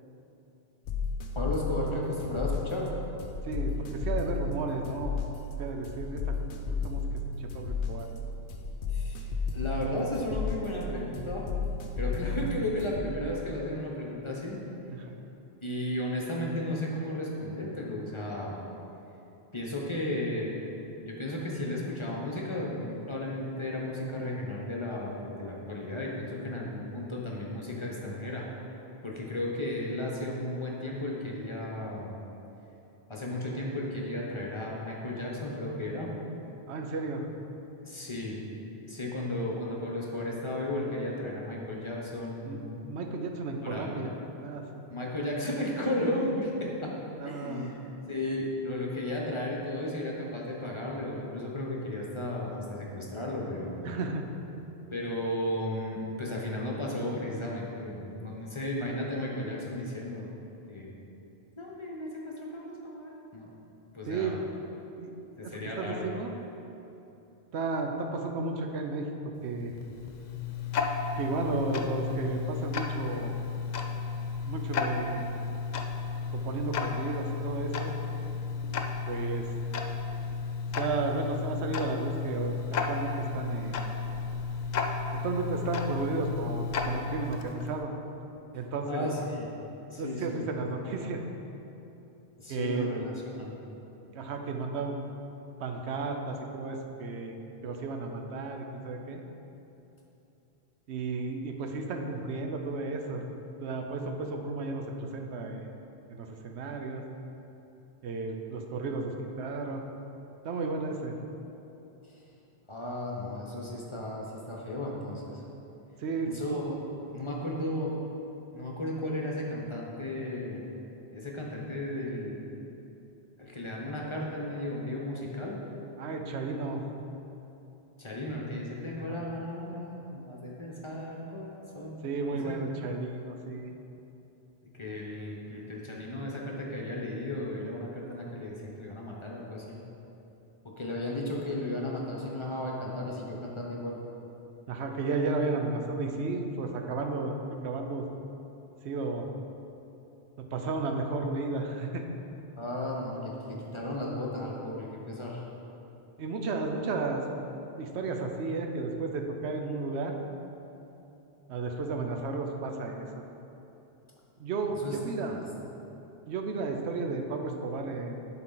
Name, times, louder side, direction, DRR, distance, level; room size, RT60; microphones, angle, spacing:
sound 1, 0.8-13.0, left 4 dB, 90° left, 0.9 m, -33 dB
voice 1, 1.3-2.9 8.9-11.4 11.8-14.6 15.6-18.5 19.5-20.5 21.0-28.5 29.0-32.2 33.1-36.1 37.8-38.4 38.8-42.6 43.6-43.9 44.9-46.9 47.3-53.8 54.9-60.3 60.7-60.9 61.6-63.5 63.9-64.4 65.4-66.2 88.9-89.5 89.9-90.5 90.8-91.1 92.4-93.1 93.4-93.6 112.0-112.2 112.7-115.4 116.3-116.8 117.1-117.9 118.5-120.6 121.1-122.5 123.4-125.6 128.0-132.0 132.3-132.5 134.8-139.8 140.6-144.0 152.6-155.4 164.7-165.0 165.3-165.4, left 1 dB, 30° left, -3 dB, 0.9 m, -34 dB
voice 2, 3.4-5.3 5.6-6.4 6.8-7.0 7.4-8.1 15.0-15.1 36.7-37.3 42.4-44.1 44.4-44.8 47.1-47.7 53.8-54.3 64.1-64.5 65.0-65.1 65.4-66.3 67.5-69.1 69.4-69.7 71.2-73.3 74.4-75.2 76.3-77.9 79.1-79.5 80.8-83.8 85.1-87.9 88.5-89.1 90.0-91.3 92.5-92.9 94.1-95.0 95.6-97.3 97.6-99.2 100.9-103.2 103.6-105.7 106.1-107.0 108.0-109.8 110.4-111.1 116.0-116.3 126.0-126.8 129.0-129.3 132.0-133.7 144.7-147.3 147.6-148.1 148.8-149.3 150.4-152.1 156.2-157.2 157.8-160.2 161.5-163.1 164.4-165.4 166.3-168.2, right 3 dB, 90° right, 3 dB, 1.0 m, -33 dB
Tick-tock, 69.4-87.8, left 5 dB, 55° left, 0.5 m, -33 dB
11.5 x 4.0 x 3.9 m, 2.9 s
omnidirectional pair, 1.1 m